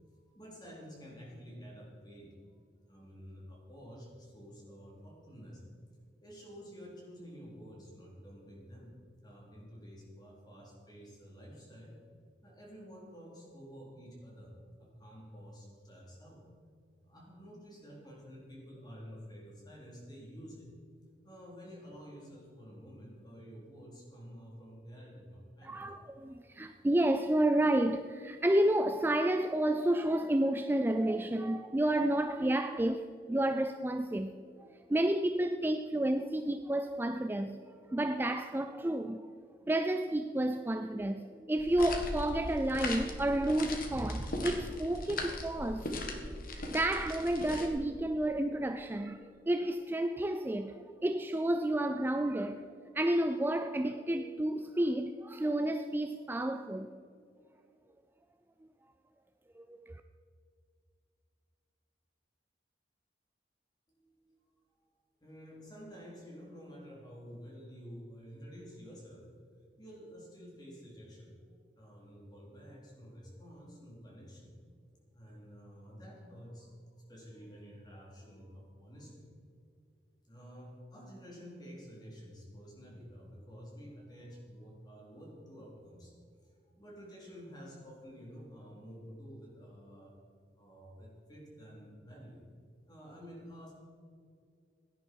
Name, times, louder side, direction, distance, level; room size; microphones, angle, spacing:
voice 1, 0.2-2.6 2.9-5.6 6.2-8.9 9.2-12.0 12.4-16.4 17.1-20.7 21.2-25.8 63.9-64.3 65.2-69.3 69.8-71.3 71.8-74.5 75.1-79.3 80.2-86.1 86.4-90.2 90.6-92.4 92.9-93.7, equal, 25° left, 3.8 m, -50 dB
voice 2, 25.6-37.6 37.9-39.2 39.7-46.0 46.5-52.6 52.9-56.9 59.6-60.0, right 1 dB, 10° right, 0.4 m, -31 dB
sound 1, 41.6-47.7, left 2 dB, 55° left, 1.8 m, -39 dB
17.0 x 11.0 x 4.7 m
head